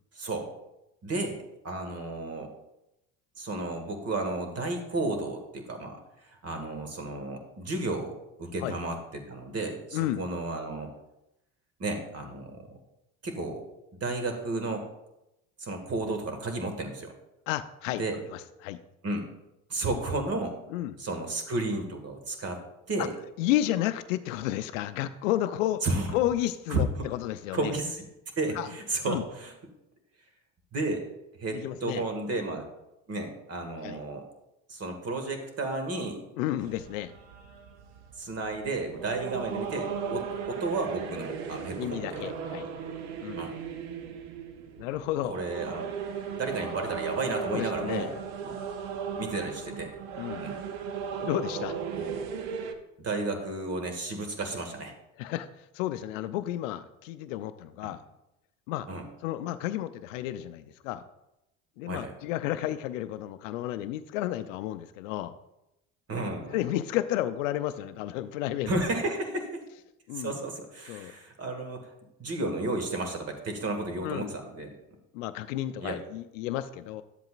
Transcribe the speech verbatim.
そう。で、あの、その、僕はあの、大講堂っていうか、まあ、あの、その、授業を承はい。ってたので、そこうん。のあの、ね、あの、結構大学のその講堂とかの鍵持ってるんですよ。あ、はい、持ってまで、す。はい。うん、そこの、うん。そのスクリーンとかを使っあ、て家じゃなくてってことですか？学校のこそう。う講義室のってことですよ講義ね？室行って、あ、うん。そう。で、ヘッドいけますね。ホンで、まあ、ね、あはい。の、そのプロジェクターにうん、ですね。繋いで、大画面で見て、お音は僕のあのヘッドホンから。耳だけ、はい。うん。うん。なるほど。これ、あの、誰かにバレたらやばいなと思いながそうですよね。らも、見てたりしてて、うん。うん。どうでした？もう、大学をね、私物化してましたね。そうですね。あの、僕今聞いてて思ったのが、まあ、うん。その、まあ、鍵持ってて入れるじゃないですか。で、まあ、はいはい。内側から鍵かけることも可能なんで、見つからないとは思うんですけど、うん。それ見つかったら怒られますよね、多分プライベートで。うん。そうそうそう。そう。あの、授業の用意してましたとか言って適当なこと言おうと思ってうん。たんで、まあ、確認とかいいや言えますけど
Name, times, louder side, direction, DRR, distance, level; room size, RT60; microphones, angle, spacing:
voice 1, 0.1-0.5 1.0-1.4 1.6-2.5 3.4-6.0 6.3-10.9 11.8-12.8 13.2-13.6 13.9-14.8 15.6-17.1 17.9-18.2 19.0-19.3 19.7-20.5 21.0-22.6 22.9-23.1 25.8-26.1 26.7-27.1 27.5-28.0 28.4-29.5 30.7-31.1 31.4-32.6 33.1-34.2 34.7-36.2 38.2-42.2 43.4-43.5 45.3-45.9 46.4-48.1 48.4-48.6 49.1-49.9 50.4-50.6 51.9-52.2 53.0-54.9 57.8-57.9 58.9-59.0 61.9-62.1 66.1-66.6 68.7-69.6 70.2-71.9 72.2-74.7 75.8-76.0, right 2 dB, 40° right, 5 dB, 1.8 m, -32 dB
voice 2, 9.9-10.2 17.5-18.0 18.3-18.8 20.7-21.0 23.0-23.1 23.4-25.8 26.1-27.7 28.5-28.7 29.0-29.2 31.5-32.0 33.8-34.0 36.4-37.1 41.8-42.7 43.2-43.4 44.8-45.4 47.5-48.1 50.2-50.5 51.2-51.8 55.2-55.5 55.7-58.0 58.7-58.9 59.2-61.0 61.8-65.3 66.5-68.7 70.1-70.4 70.9-71.1 74.0-74.4 75.1-77.0, left 13 dB, 85° left, 12 dB, 0.5 m, -32 dB
sound 1, 36.6-52.7, right 6 dB, 75° right, 0.9 m, -36 dB
10.5 x 7.7 x 2.5 m, 0.90 s
hypercardioid pair, 70°, 38 cm